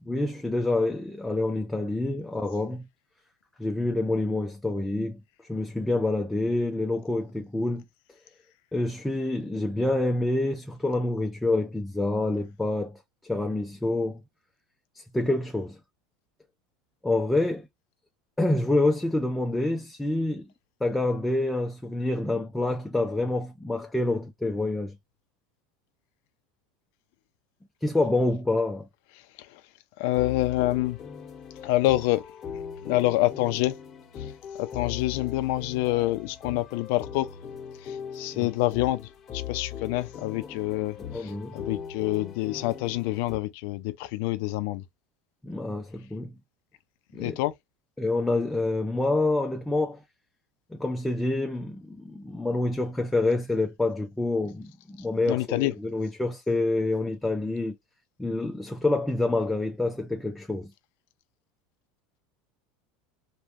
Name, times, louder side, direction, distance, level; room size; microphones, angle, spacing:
voice 1, 0.1-2.9 3.6-5.2 5.5-7.8 8.7-14.2 14.9-15.8 17.0-17.7 18.4-20.5 20.8-25.0 27.8-28.9 38.3-38.5 41.0-41.5 45.4-46.3 47.1-47.4 48.0-50.0 50.7-57.8 58.2-60.7, left 2 dB, 10° left, 0.5 m, -27 dB
voice 2, 30.0-31.0 31.6-32.2 32.5-33.8 34.2-34.3 34.6-37.3 37.8-44.8 47.1-47.5 55.3-55.7, left 17 dB, 65° left, 0.5 m, -27 dB
sound 1, 30.1-43.4, left 8 dB, 40° left, 0.7 m, -39 dB
3.4 x 2.2 x 2.5 m
hypercardioid pair, 90°, 0 cm